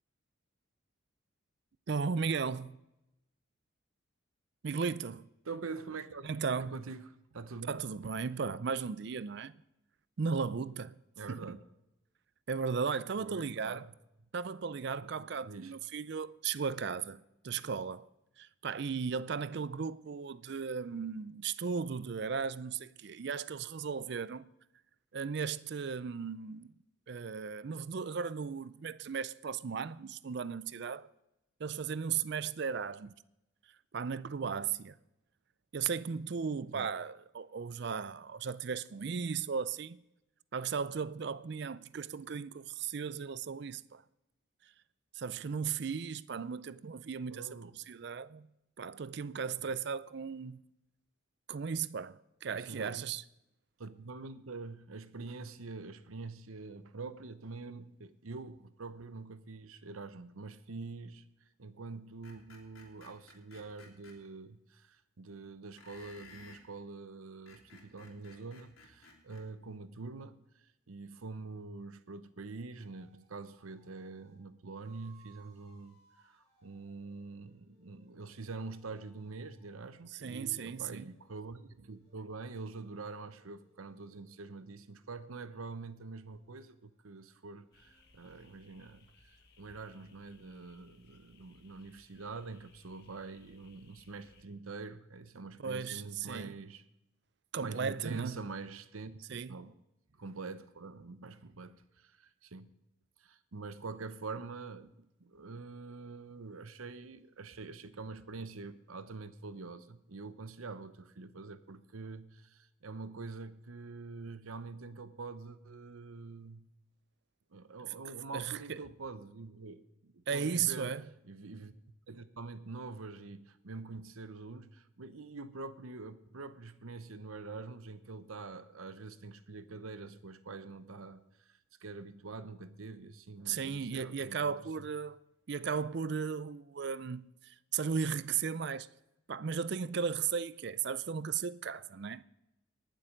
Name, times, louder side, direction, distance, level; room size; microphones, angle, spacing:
voice 1, 1.9-2.8 4.6-5.3 6.2-6.8 7.7-9.5 10.2-11.0 11.3-11.6 12.5-13.8 14.3-18.1 18.4-24.4 25.1-26.7 27.1-31.1 31.6-33.1 33.9-34.9 35.7-40.0 40.5-44.0 45.1-47.5 47.9-48.5 48.8-50.6 51.5-53.2 80.1-81.1 95.6-96.5 97.5-98.4 99.3-99.6 118.3-118.8 120.3-121.1 133.5-135.2 135.5-138.9 139.3-142.2, right 6 dB, 55° right, 0.4 m, -36 dB
voice 2, 5.4-7.0 7.3-7.7 11.2-11.6 13.2-13.9 15.2-15.7 36.7-36.9 47.3-47.7 52.5-53.1 53.8-61.2 61.6-96.8 97.6-99.7 100.2-102.7 103.2-116.7 117.5-120.9 121.2-121.8 122.1-134.9, right 3 dB, 85° right, 0.9 m, -45 dB
Screech, 62.2-64.2 65.8-66.7 67.3-69.5, left 3 dB, 85° left, 3.3 m, -56 dB
sound 1, 72.8-74.4 74.8-82.1 82.6-88.9, right 5 dB, 30° right, 6.3 m, -69 dB
sound 2, 87.7-94.4, left 3 dB, 50° left, 1.5 m, -65 dB
19.5 x 7.6 x 5.1 m
head